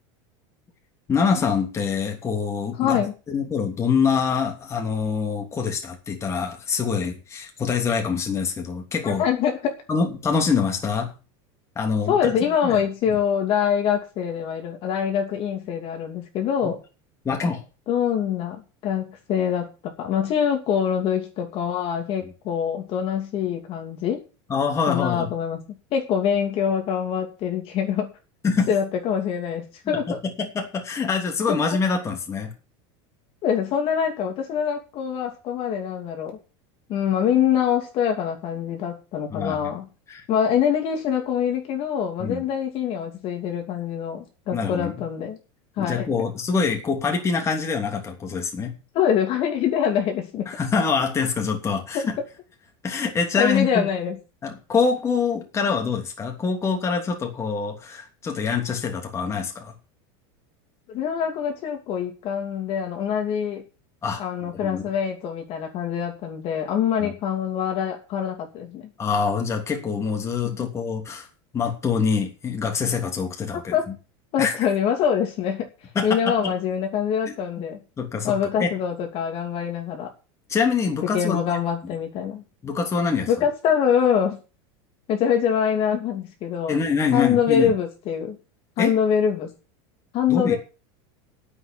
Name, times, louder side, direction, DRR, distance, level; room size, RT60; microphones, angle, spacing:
voice 1, 1.1-3.0 3.3-9.2 9.9-11.1 11.7-12.4 12.6-13.2 16.6-16.7 17.2-17.6 22.2-22.3 24.5-25.3 28.4-28.7 29.8-32.5 39.3-39.6 40.1-40.2 42.2-42.4 44.5-44.9 45.8-48.7 50.5-52.2 52.8-53.9 54.4-59.7 64.0-64.9 67.0-67.1 69.0-71.3 71.5-73.9 74.4-74.6 75.9-76.5 77.2-77.3 78.0-78.7 80.5-81.4 82.6-83.3 86.7-87.7 88.8-88.9 90.3-90.6, left 5 dB, 20° left, 2 dB, 3.0 m, -25 dB
voice 2, 2.8-3.1 9.0-9.8 12.1-16.8 17.9-24.2 24.9-25.6 25.9-28.1 28.7-30.2 33.4-36.4 36.9-39.8 40.3-45.4 45.8-46.1 48.9-50.5 51.9-52.1 53.4-54.2 60.9-63.6 64.2-68.9 70.6-70.7 73.5-73.9 74.3-75.7 76.0-77.8 78.2-80.1 81.1-82.4 83.3-84.4 85.1-86.7 87.1-88.4 88.8-89.5 90.1-90.6, left 8 dB, 40° left, 3 dB, 2.7 m, -24 dB
9.6 x 8.1 x 9.0 m, 0.33 s
supercardioid pair, 150°, 14 cm